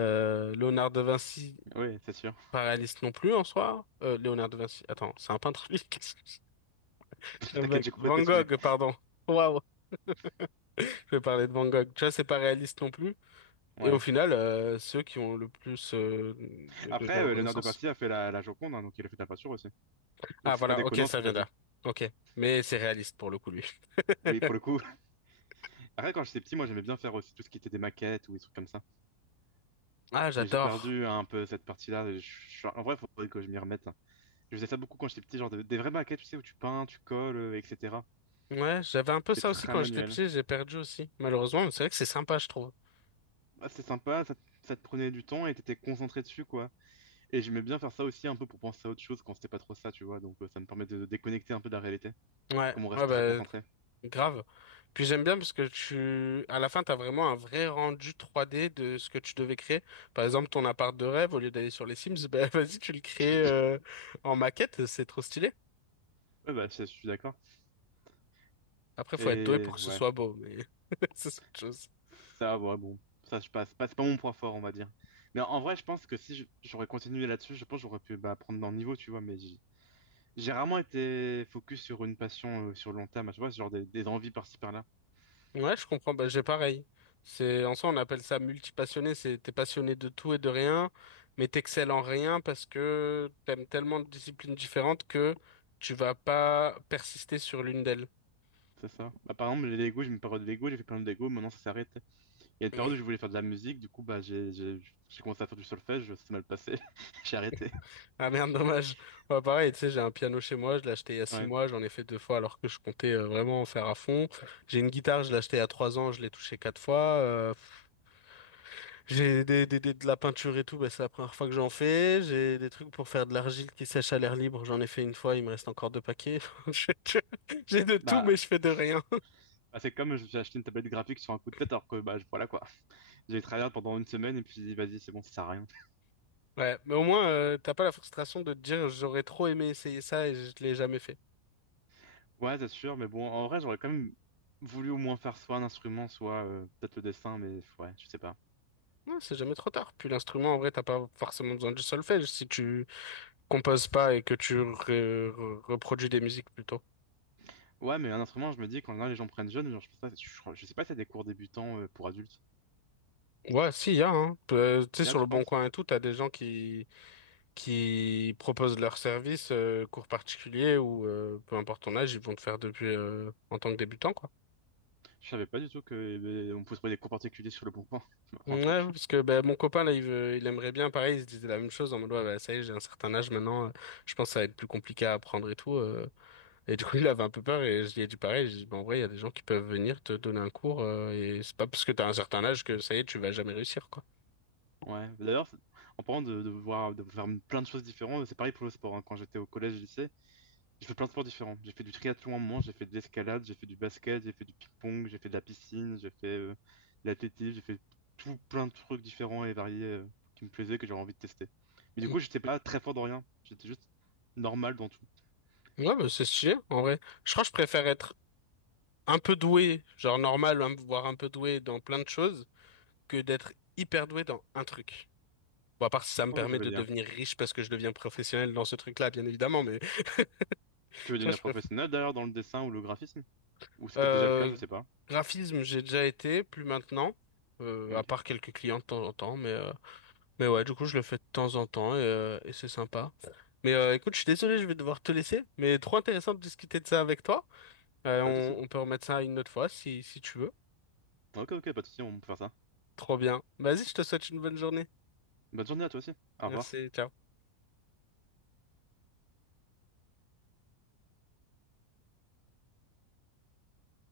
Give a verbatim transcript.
Euh, Léonard de Vinci, Oui, c'est sûr. pas réaliste non plus en soi. Euh, Léonard de Vinci, attends, c'est un peintre, lui. qu'est-ce que- J'ai un T'inquiète, bug. j'ai compris ce que Van tu dis. Gogh, pardon. Waouh, je vais parler de Van Gogh. Tu vois, c'est pas réaliste non plus. Et au Ouais. final, euh, ceux qui ont le plus euh, de, de, de Après, euh, Léonard de reconnaissance. Vinci a fait la, la Joconde, hein, donc il a fait de la peinture aussi. Donc Ah c'est pas voilà, ok, déconnant ce ça que vient t'as dit. là. Ok, mais c'est réaliste pour le coup, lui. Oui, pour le coup. Après, quand j'étais petit, moi j'aimais bien faire aussi tout ce qui était des maquettes ou des trucs comme ça. Ah, Mais j'ai j'adore. perdu hein, un peu cette partie-là. Je- je- En vrai, il faudrait que je m'y remette. Je faisais ça beaucoup quand j'étais petit, genre des, des vraies maquettes, tu sais, où tu peins, tu colles, euh, et cetera. Ouais, j'avais un peu C'est ça aussi très quand j'étais manuel. petit, j'ai perdu aussi, malheureusement, mais c'est vrai que c'est sympa, je trouve. Ah, c'est sympa, ça, te ça te prenait du temps et t'étais concentré dessus, quoi. Et j'aimais bien faire ça aussi un peu pour penser à autre chose quand c'était pas trop ça, tu vois. Donc euh, ça me permet de déconnecter un peu de la réalité, Ouais, comme on reste ouais, très bah, concentré. grave. Puis j'aime bien parce que tu, à la fin, t'as vraiment un vrai rendu trois D de ce que tu devais créer. Par exemple, ton appart de rêve, au lieu d'aller sur les Sims, bah, vas-y, tu le crées, euh, en maquette, c'est trop stylé. Ouais, bah, je je suis d'accord. Après, faut être doué Et pour que ce ouais, soit beau, mais ça, c'est autre chose. ça, ouais, bon, ça, je passe. Pas- C'est pas mon point fort, on va dire. Mais en vrai, je pense que si je- j'aurais continué là-dessus, je pense que j'aurais pu bah, prendre dans le niveau, tu vois. Mais j'ai j'ai rarement été focus sur une passion euh, sur le long terme, tu vois, genre des, des envies par-ci par-là. Ouais, je comprends. Bah, j'ai pareil. C'est, en soi, on appelle ça multipassionné. C'est, t'es passionné de tout et de rien, mais t'excelles en rien parce que t'aimes tellement de disciplines différentes que tu vas pas persister sur l'une d'elles. C'est ça. Bah, par exemple, les Lego, j'ai une période de Lego, j'ai fait plein de Lego, maintenant ça s'est arrêté. Il y a une période où je voulais faire de la musique, du coup, bah, j'ai j'ai- j'ai commencé à faire du solfège, ça s'est mal passé, j'ai arrêté. Ah merde, dommage. Ouais, pareil, tu sais, j'ai un piano chez moi, je l'ai acheté il y a six Ouais. mois, j'en ai fait deux fois alors que je comptais euh, vraiment en faire à fond. J'ai une guitare, je l'ai achetée il y a trois ans, je l'ai touchée quatre fois. Euh, j'ai des, des, des- de la peinture et tout, bah, c'est la première fois que j'en fais. J'ai des trucs pour faire de l'argile qui sèche à l'air libre, j'en ai fait une fois, il me reste encore deux paquets. J'ai de tout, mais Bah, je fais de rien. bah, c'est comme j'ai acheté une tablette graphique sur un coup de tête, alors que, bah, voilà quoi. J'ai travaillé pendant une semaine et puis j'ai dit, vas-y, c'est bon, ça sert à rien. Ouais, mais au moins, euh, t'as pas la frustration de te dire j'aurais trop aimé essayer ça et je l'ai jamais fait. Ouais, c'est sûr, mais bon, en vrai, j'aurais quand même voulu au moins faire soit un instrument, soit euh, peut-être le dessin, mais ouais, je sais pas. Ouais, c'est jamais trop tard. Puis l'instrument, en vrai, t'as pas forcément besoin du solfège si tu composes pas et que tu re- re- reproduis des musiques plutôt. Ouais, mais un instrument, je me dis, quand là, les gens prennent jeunes, genre, je, pense pas- je, crois- je sais pas s'il y a des cours débutants euh, pour adultes. Ouais, si, il y a, hein. Euh, tu sais, Bien, sur tu le Bon penses? Coin et tout, t'as des gens qui, qui proposent leurs services, euh, cours particuliers ou euh, peu importe ton âge, ils vont te faire depuis euh, en tant que débutant, quoi. Je savais pas du tout que euh, on pouvait trouver des cours particuliers sur le bon coin. Tu m'apprends un Ouais, truc. parce que ben, mon copain, là, il veut, il aimerait bien, pareil, il se disait la même chose en mode, ouais, bah, ça y est, j'ai un certain âge maintenant, euh, je pense que ça va être plus compliqué à apprendre et tout. euh. Et du coup, il avait un peu peur et je lui ai dit pareil, j'ai dit, ben, en vrai, il y a des gens qui peuvent venir te donner un cours euh, et c'est pas parce que t'as un certain âge que ça y est, tu vas jamais réussir, quoi. Ouais. D'ailleurs, c'est- en parlant de, de voir, de faire plein de choses différentes, c'est pareil pour le sport, hein. Quand j'étais au collège, lycée, j'ai fait plein de sports différents. J'ai fait du triathlon à un moment, j'ai fait de l'escalade, j'ai fait du basket, j'ai fait du ping-pong, j'ai fait de la piscine, j'ai fait euh, de l'athlétisme, j'ai fait tout plein de trucs différents et variés euh, qui me plaisaient, que j'avais envie de tester. Mais du coup, j'étais pas très fort dans rien. J'étais juste normal dans tout. Ouais, bah, c'est stylé, en vrai. Je crois que je préfère être un peu doué, genre normal, hein, voire un peu doué dans plein de choses, que d'être hyper doué dans un truc. Bon, à part si ça me Ouais, je permet veux de dire. devenir riche parce que je deviens professionnel dans ce truc-là, bien évidemment, mais Tu veux tu vois, devenir je préfère. professionnel d'ailleurs dans le dessin ou le graphisme? Ou c'est peut-être déjà le cas, je Euh, sais pas. graphisme, j'ai déjà été, plus maintenant, euh, à Ok. part quelques clients de temps en temps, mais euh, mais ouais, du coup, je le fais de temps en temps et, euh, et c'est sympa. Mais euh, écoute, je suis désolé, je vais devoir te laisser, mais trop intéressant de discuter de ça avec toi. Euh, Pas de soucis. on, on peut remettre ça une autre fois si si tu veux. Ok, ok, pas de soucis, on peut faire ça. Trop bien. Vas-y, je te souhaite une bonne journée. Bonne journée à toi aussi. Au revoir. Merci, ciao.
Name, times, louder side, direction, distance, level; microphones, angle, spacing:
voice 1, 0.0-1.6 2.5-6.4 7.2-9.0 9.3-9.6 10.8-13.4 13.8-17.3 17.6-17.7 20.2-21.4 21.8-22.1 22.4-23.7 24.2-24.5 30.1-30.9 38.5-42.7 52.5-53.4 54.1-65.5 69.1-70.7 71.2-71.9 85.5-86.8 87.3-95.4 95.8-98.1 102.7-102.9 107.9-117.8 118.3-127.2 127.5-129.2 136.6-141.2 149.1-156.4 156.7-156.8 163.4-167.2 167.6-174.1 178.5-194.0 212.0-212.1 215.8-218.1 219.1-222.4 223.1-225.0 225.8-230.3 230.9-231.4 234.0-234.6 235.1-237.1 237.6-240.1 240.4-243.4 243.6-247.7 248.0-250.5 253.0-254.9 256.5-257.1, left 7 dB, 35° left, 0.8 m, -31 dB
voice 2, 1.7-2.6 7.4-8.7 13.8-14.0 16.7-19.7 20.4-21.4 24.3-24.9 25.3-28.7 30.4-38.0 39.5-40.2 43.6-44.3 44.6-52.1 52.7-53.2 53.5-53.6 63.2-63.5 66.4-67.6 68.4-68.5 69.2-70.0 72.1-73.0 73.2-84.8 85.2-85.5 98.8-101.9 102.1-107.8 108.9-109.0 111.3-111.5 128.0-128.3 128.7-128.8 129.7-135.9 141.9-144.1 144.6-148.3 157.4-162.4 165.0-165.4 175.0-178.1 178.5-178.6 194.8-200.6 200.8-204.5 204.8-207.8 208.2-210.1 210.4-211.3 212.0-213.8 214.4-214.9 226.3-226.8 231.1-233.2 233.8-234.8 237.9-238.0 248.4-248.6 251.3-252.5 255.5-256.1 256.4-256.7, right 3 dB, 40° right, 2.1 m, -37 dB
omnidirectional pair, 1.7 m